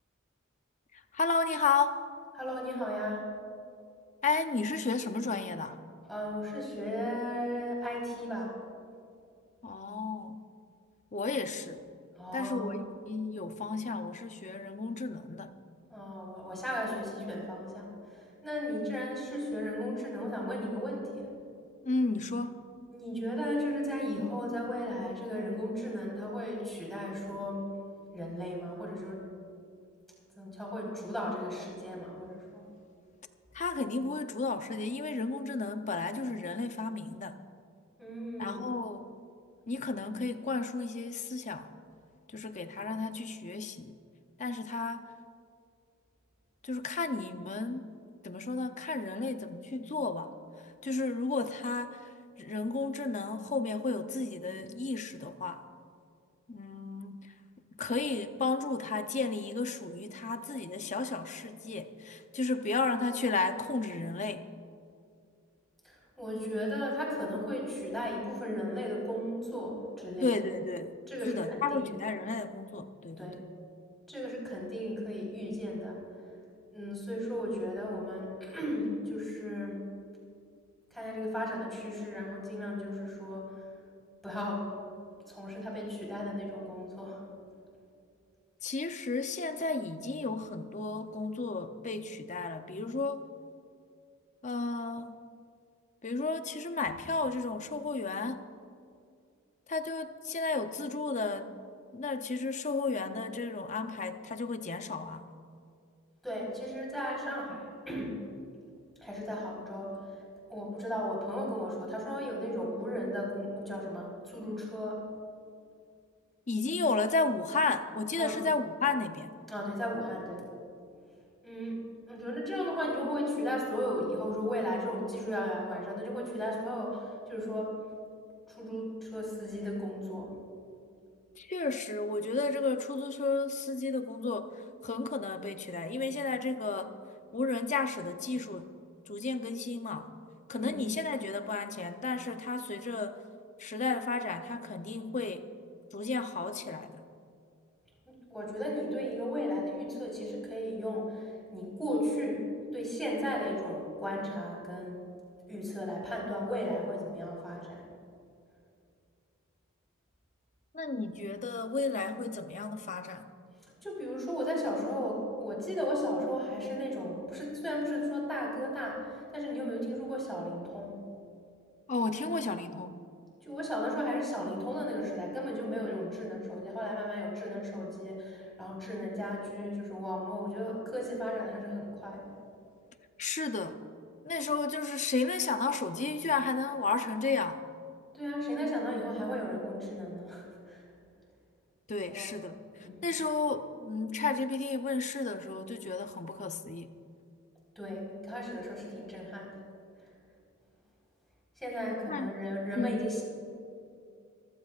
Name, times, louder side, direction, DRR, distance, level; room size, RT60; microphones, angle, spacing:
voice 1, 0.9-2.0 4.2-5.8 9.6-10.4 11.1-11.8 12.3-15.6 21.8-22.6 33.5-37.4 38.4-39.1 39.7-41.7 42.3-43.9 44.4-45.1 46.6-47.9 48.2-50.3 50.6-55.6 56.5-57.2 57.8-64.5 70.2-70.9 71.3-73.3 88.6-93.3 94.4-95.2 96.0-98.4 99.7-101.6 101.9-105.3 116.5-119.3 131.4-136.9 137.3-138.7 139.1-140.1 140.5-143.2 143.6-145.5 145.9-147.0 160.7-163.3 171.9-173.0 183.2-183.8 184.2-187.6 191.9-196.9 202.1-202.4 202.8-203.0, left 4 dB, 35° left, 9 dB, 0.6 m, -33 dB
voice 2, 2.3-3.3 6.1-8.6 12.2-12.7 15.9-21.3 22.9-27.7 28.1-29.2 30.4-32.6 38.0-38.8 65.8-70.4 71.1-71.9 73.2-73.4 74.1-76.0 76.7-79.9 80.9-83.7 84.2-84.7 85.2-87.2 106.2-108.2 109.0-110.2 110.5-115.0 118.2-118.4 119.5-120.4 121.4-127.8 128.5-130.3 140.6-140.8 148.3-155.1 155.5-157.9 163.8-171.1 173.4-182.3 188.1-190.9 192.1-192.4 192.8-193.1 197.8-199.6 201.6-203.2, left 1 dB, ahead, -5 dB, 4.2 m, -35 dB
24.5 x 14.5 x 2.4 m, 2.4 s
head